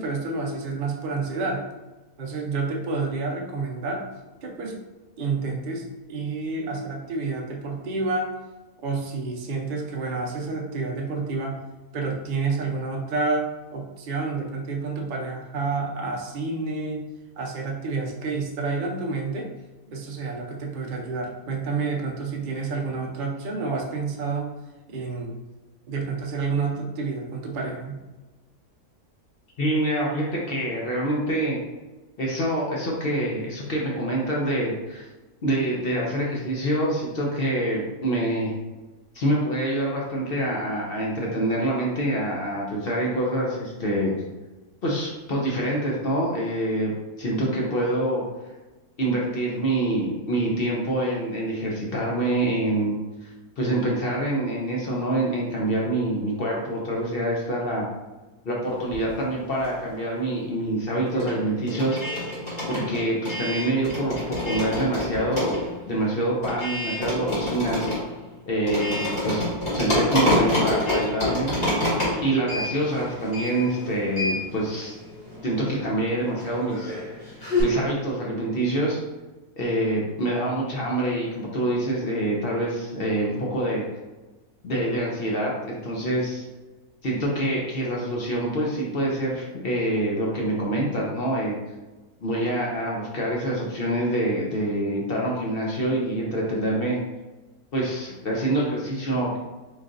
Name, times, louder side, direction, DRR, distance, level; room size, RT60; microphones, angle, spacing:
voice 1, 0.0-1.6 2.2-4.1 4.4-4.8 5.2-5.8 6.1-8.3 8.8-11.6 11.9-17.0 17.4-19.5 19.9-24.5 24.9-25.3 25.9-28.0, right 4 dB, 55° right, 0 dB, 0.5 m, -29 dB
voice 2, 29.6-31.6 32.2-35.1 35.4-38.5 39.1-44.1 44.8-48.2 49.0-53.0 53.2-53.3 53.6-57.9 58.4-62.0 62.7-67.9 68.5-71.5 72.2-75.0 75.4-76.9 77.6-79.0 79.6-83.9 84.6-86.4 87.0-91.6 92.2-97.0 97.7-99.4, right 1 dB, 55° left, -3 dB, 0.7 m, -26 dB
sound 1, 58.8-60.1 60.3-77.6, left 1 dB, 30° left, 1.7 m, -28 dB
4.1 x 3.2 x 2.4 m, 1.1 s
omnidirectional pair, 1.6 m